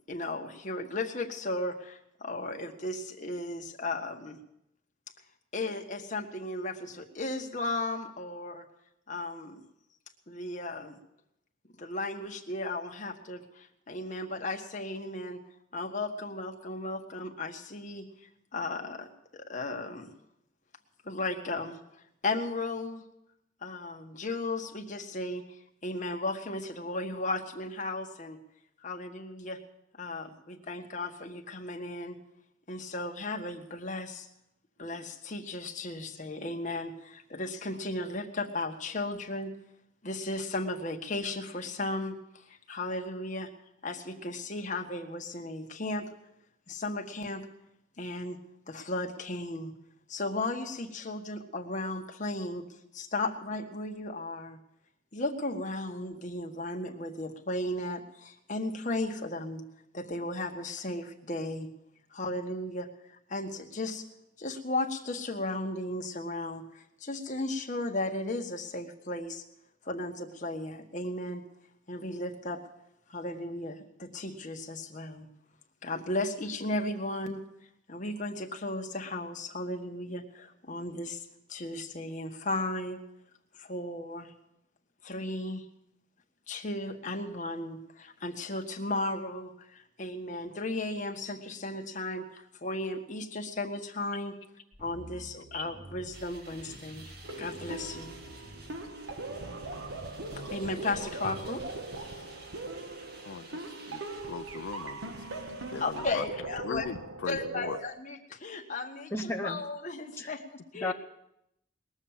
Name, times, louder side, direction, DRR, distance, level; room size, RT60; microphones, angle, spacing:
voice 1, 0.1-4.4 5.5-8.6 9.1-9.6 10.3-11.0 11.8-15.4 15.7-19.1 19.3-20.1 21.0-23.0 23.6-28.4 28.8-29.6 30.0-32.2 32.7-34.3 34.8-39.6 40.0-43.5 43.8-46.1 46.7-47.5 48.0-48.4 48.7-49.7 50.1-52.6 52.9-54.6 55.1-59.6 59.9-61.7 62.1-62.9 63.3-64.0 64.4-69.4 69.8-71.4 71.9-72.6 73.1-75.3 75.8-77.4 77.9-83.0 83.5-84.3 85.0-85.6 86.5-94.4 94.8-97.1 97.4-98.2 100.3-101.6 102.0-102.3 105.8-106.9 107.3-110.9, left 2 dB, 40° left, 3 dB, 1.6 m, -35 dB
sound 1, 94.7-98.8 99.3-99.4 100.0-100.4, right 1 dB, 35° right, 4.2 m, -50 dB
sound 2, 96.1-106.2, right 2 dB, 55° right, 1.9 m, -52 dB
sound 3, 97.2-107.9, right 2 dB, 90° right, 1.3 m, -40 dB
voice 2, 103.2-105.2 105.7-107.8, left 5 dB, 75° left, 9 dB, 0.5 m, -40 dB
voice 3, 109.1-109.6 110.2-110.3 110.7-110.9, left 2 dB, 15° left, 3 dB, 0.8 m, -33 dB
20.5 x 7.3 x 8.9 m, 0.80 s
head